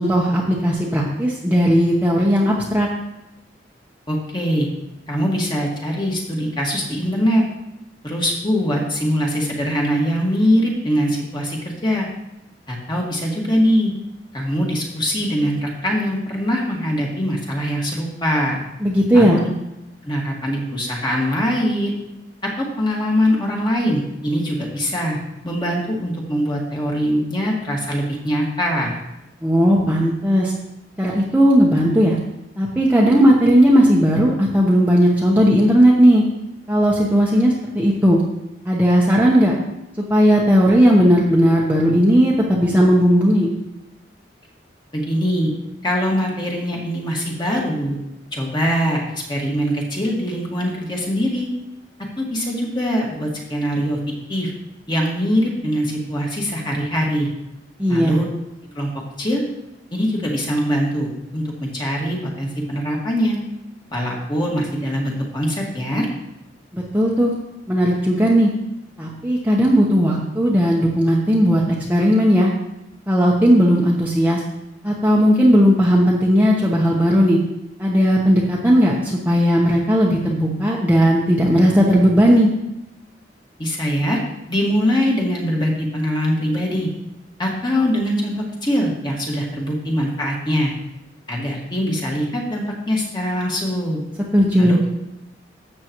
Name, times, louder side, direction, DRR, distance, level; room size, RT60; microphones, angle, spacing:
voice 1, 0.0-2.9 18.8-19.4 29.4-30.5 31.0-32.2 32.6-36.2 36.7-38.2 38.6-39.5 40.0-43.5 57.8-58.2 66.7-67.3 67.7-68.5 69.0-71.6 71.9-72.5 73.1-74.4 74.8-77.4 77.8-82.5 94.3-94.8, equal, 10° right, -4 dB, 1.0 m, -16 dB
voice 2, 4.1-4.7 5.1-7.4 8.0-12.1 12.7-13.9 14.3-18.6 19.1-19.5 20.0-21.9 22.4-25.2 25.4-28.9 44.9-45.5 45.8-48.0 48.3-49.0 49.3-51.5 52.2-54.0 54.3-54.5 54.9-57.3 57.9-58.2 58.8-58.9 59.2-59.4 59.9-63.4 63.9-66.1 83.6-84.2 84.5-86.9 87.4-90.7 91.3-94.0 94.6-94.9, equal, 25° left, -2 dB, 2.0 m, -22 dB
12.5 x 7.7 x 3.1 m, 0.91 s
head